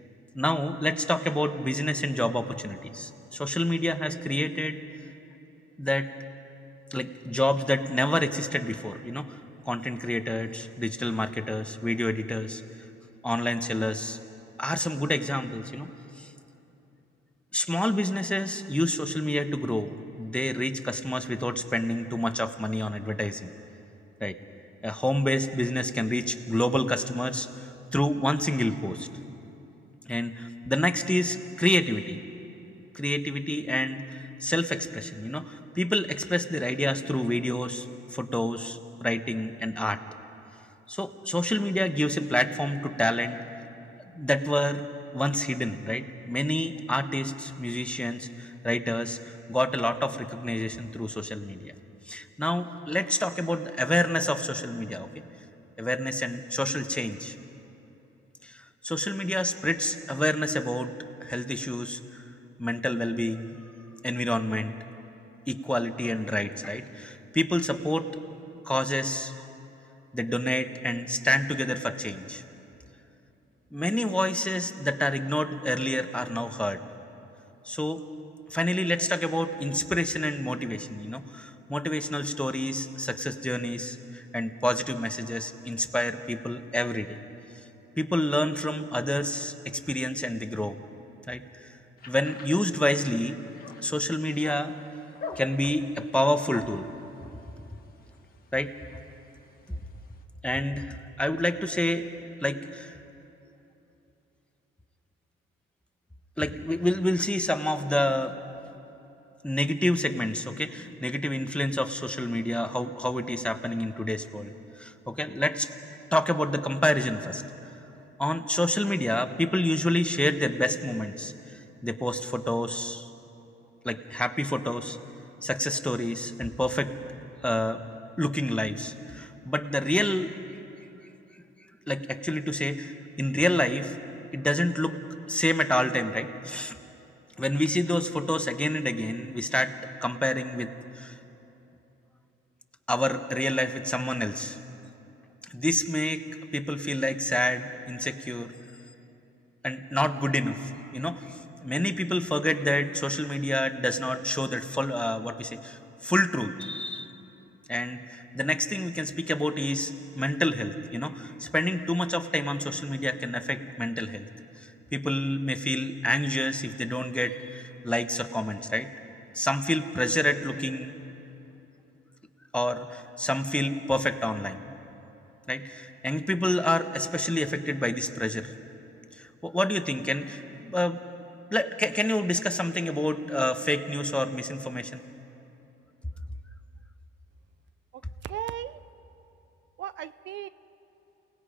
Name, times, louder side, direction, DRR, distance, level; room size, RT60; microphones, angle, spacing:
voice 1, 0.3-4.8 5.8-6.1 6.9-9.4 9.7-12.6 13.2-14.2 14.6-15.9 16.2-16.3 17.5-23.5 24.2-24.3 24.8-29.1 30.1-32.2 32.9-40.0 40.9-43.4 44.1-44.8 45.1-51.7 52.1-55.1 55.8-57.3 58.4-60.9 61.2-62.2 62.6-63.6 64.0-64.7 65.5-68.1 68.6-69.3 70.1-72.4 73.7-76.8 77.6-78.0 78.5-87.2 88.0-90.8 91.3-91.7 92.1-93.4 93.8-94.7 95.4-96.9 98.5-98.7 100.4-102.1 102.4-102.9 106.4-108.3 109.4-114.5 114.8-115.7 116.1-117.4 118.2-121.3 121.8-123.1 123.8-125.0 125.4-126.9 127.4-127.8 128.2-130.4 131.9-134.0 134.3-135.0 135.3-136.8 137.4-139.7 140.0-140.7 140.9-141.2 142.9-144.6 145.5-146.2 146.5-148.5 149.6-157.1 157.7-164.3 164.6-168.9 169.3-170.9 172.5-174.6 175.5-178.5 179.2-181.0 181.5-185.0, left 1 dB, 5° left, 7 dB, 1.1 m, -28 dB
sound 1, 92.0-100.2, left 4 dB, 50° left, 1.8 m, -46 dB
voice 2, 188.2-188.8 189.8-190.5, right 11 dB, 65° right, 16 dB, 0.5 m, -35 dB
28.5 x 19.5 x 5.1 m, 3.0 s
cardioid pair, 90°, 20 cm